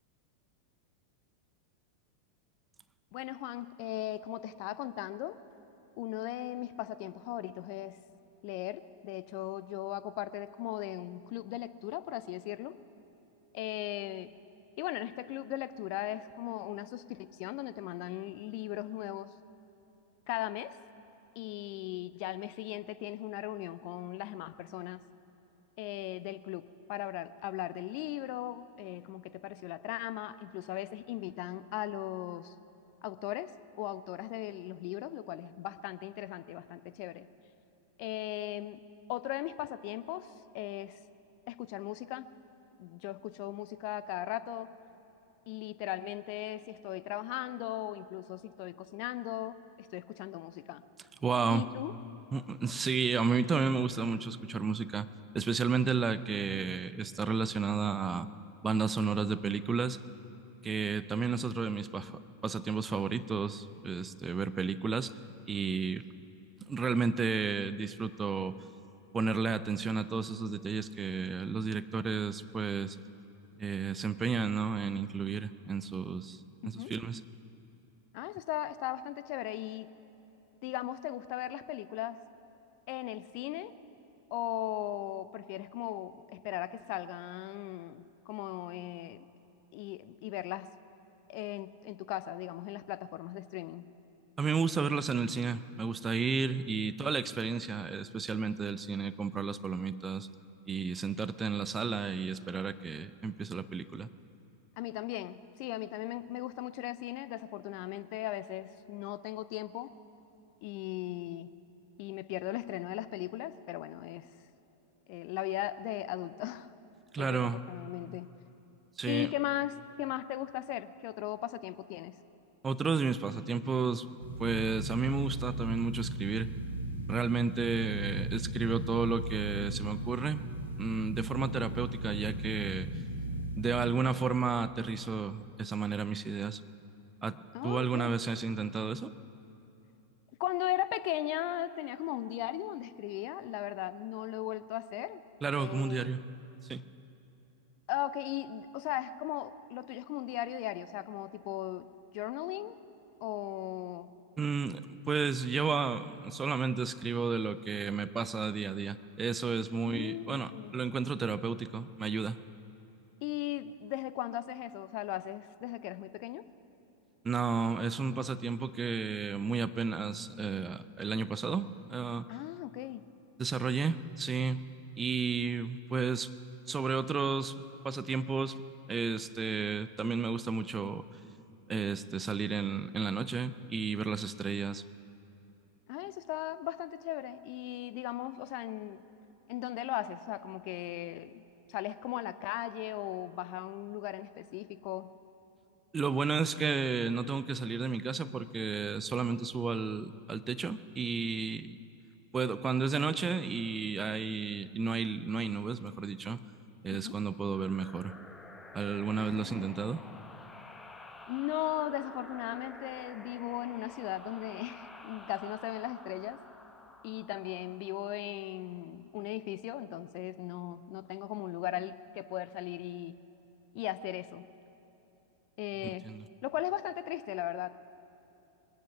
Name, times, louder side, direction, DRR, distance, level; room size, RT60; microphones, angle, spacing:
voice 1, 3.1-5.4 5.9-8.0 8.4-12.7 13.5-14.3 14.8-19.3 20.3-20.8 21.4-25.0 25.8-26.6 26.9-32.5 33.0-33.5 33.8-37.3 38.0-38.8 39.1-41.0 41.5-42.3 42.8-44.7 45.5-50.8 51.5-51.9 76.6-76.9 78.1-79.9 80.6-82.2 82.9-83.7 84.3-89.2 89.7-90.7 91.3-93.9 104.8-109.9 110.6-111.5 112.0-114.3 115.1-116.7 117.2-118.3 119.1-122.1 137.5-138.1 140.4-145.2 145.6-146.1 147.9-151.9 152.1-152.7 153.2-154.1 159.8-160.7 163.2-166.4 172.3-173.0 185.9-189.0 189.5-191.4 191.7-195.1 207.0-207.1 209.2-209.7 211.3-216.4 217.0-223.1 223.7-224.4 225.6-226.0 226.4-227.7, left 14 dB, 45° left, 15 dB, 0.5 m, -37 dB
voice 2, 51.2-51.7 52.3-55.1 55.3-58.3 58.6-60.0 60.6-65.1 65.5-66.0 66.7-68.5 69.1-73.0 73.6-77.2 94.4-100.3 100.7-104.1 117.1-117.6 119.0-119.3 122.6-124.1 124.4-126.5 127.1-130.4 130.8-132.9 133.5-136.6 137.2-139.1 145.4-146.2 146.6-146.8 154.4-162.4 167.2-172.3 173.4-174.7 175.0-176.3 176.7-177.5 177.8-178.6 178.9-181.0 181.7-184.8 195.9-201.8 202.3-206.4 206.8-208.1 208.7-210.0 226.0-226.2, right 5 dB, 20° right, 14 dB, 0.5 m, -32 dB
sound 1, 124.2-133.9, right 1 dB, 80° right, 1.3 m, -37 dB
sound 2, 207.5-218.8, left 3 dB, 10° left, 0.8 m, -51 dB
23.0 x 10.0 x 5.7 m, 2.9 s
figure-of-eight pair, 90°, 0 cm